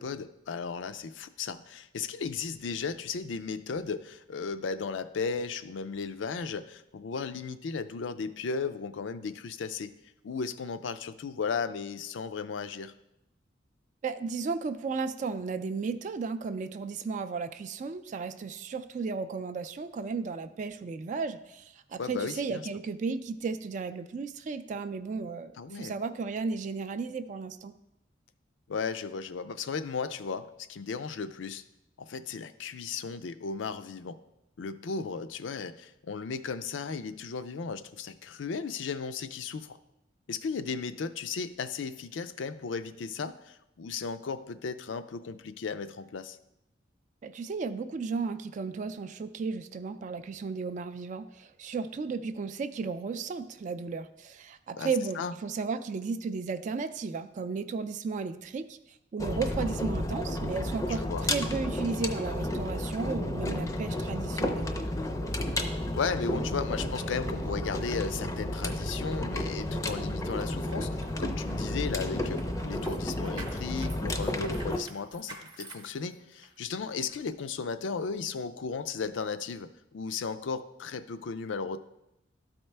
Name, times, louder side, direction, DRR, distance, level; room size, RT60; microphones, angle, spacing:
voice 1, 0.0-10.0 10.2-12.9 22.0-22.6 25.6-25.9 28.7-31.6 32.0-34.2 34.6-39.8 40.3-46.4 54.8-54.9 55.2-55.3 60.9-61.3 66.0-81.8, left 5 dB, 85° left, 12 dB, 0.4 m, -35 dB
voice 2, 14.0-27.7 47.2-58.8 59.1-64.8, right 4 dB, 40° right, 10 dB, 0.3 m, -34 dB
sound 1, 59.2-74.8, left 1 dB, 15° left, 0.5 m, -32 dB
sound 2, 70.3-76.6 77.1-77.2, right 3 dB, 25° right, 0.7 m, -49 dB
12.5 x 4.4 x 3.3 m, 0.88 s
head